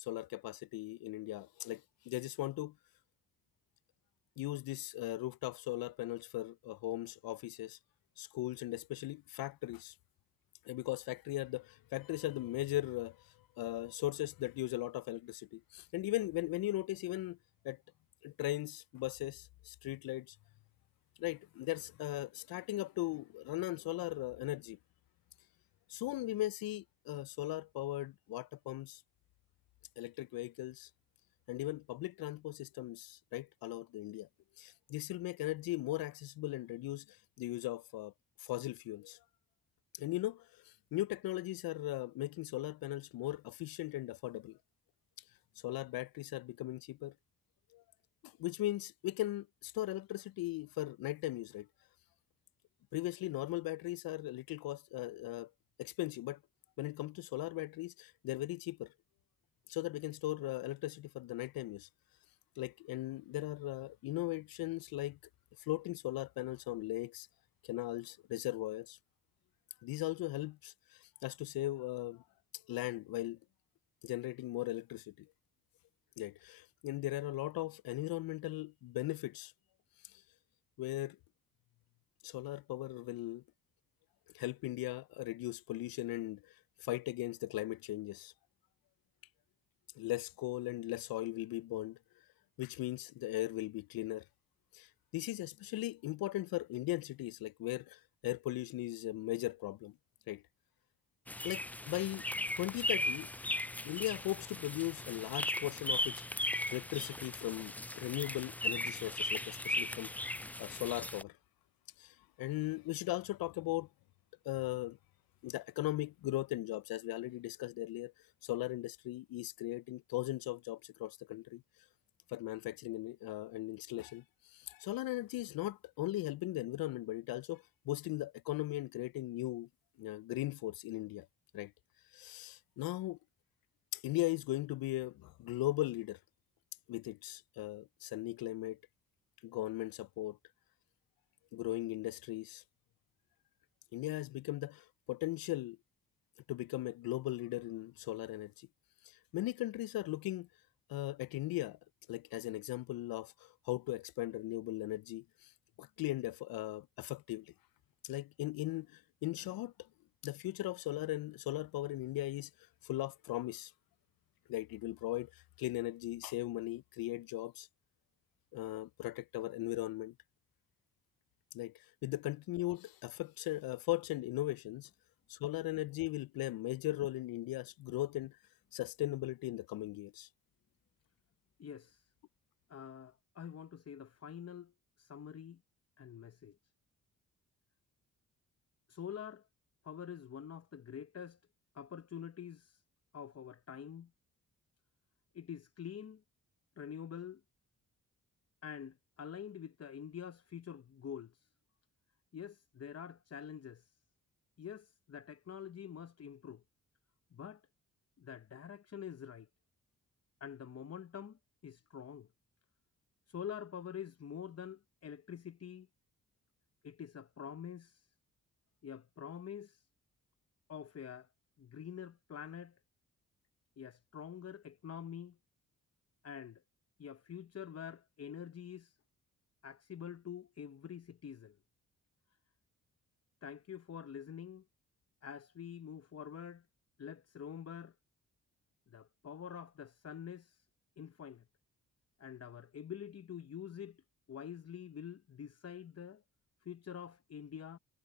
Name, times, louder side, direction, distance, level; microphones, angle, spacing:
voice 1, 0.0-2.7 4.4-7.8 8.2-9.9 10.6-17.4 17.6-17.8 18.2-20.4 21.2-24.8 25.9-29.0 30.0-30.9 31.5-34.3 34.6-38.1 38.4-39.2 39.9-44.6 45.6-47.1 47.7-47.8 48.2-51.7 52.9-55.5 55.8-56.4 56.8-58.9 59.7-61.9 62.6-65.2 65.6-67.3 67.6-69.0 69.8-72.2 72.7-73.4 74.0-75.3 76.2-79.5 80.8-81.2 82.2-83.4 84.3-88.3 90.0-92.0 92.6-94.3 94.7-100.0 100.3-100.4 101.4-102.2 102.5-103.3 103.8-106.2 106.7-110.1 110.6-111.4 112.0-113.9 114.5-115.0 115.4-118.1 118.4-121.6 122.3-129.7 130.0-131.3 131.5-131.7 132.1-133.2 133.9-136.2 136.9-138.8 139.4-140.4 141.5-142.6 143.9-145.8 146.5-148.7 149.0-150.5 150.9-151.8 152.1-155.5 155.8-157.5 158.0-159.7 160.2-162.5 162.8-163.7 164.5-167.7 168.5-170.1 171.5-174.9 175.3-178.4 178.7-180.3, left 16 dB, 75° left, 0.5 m, -38 dB
sound 1, 101.3-111.2, left 1 dB, 5° left, 0.3 m, -37 dB
voice 2, 181.6-182.1 182.7-185.6 186.0-186.6 188.9-189.5 189.8-191.4 191.7-192.8 193.1-194.1 195.3-196.2 196.8-197.4 198.6-201.5 202.3-204.0 204.6-206.6 207.3-207.6 208.2-209.5 210.4-212.3 213.3-215.9 216.8-218.1 218.8-219.9 220.7-221.3 221.6-222.8 223.8-225.4 226.2-226.6 227.0-229.0 229.6-231.6 233.4-234.7 235.2-236.7 237.0-237.9 238.9-240.7 241.0-241.4 242.2-244.0 244.3-246.2 246.6-247.8, left 8 dB, 45° left, 0.9 m, -46 dB
supercardioid pair, 55°, 36 cm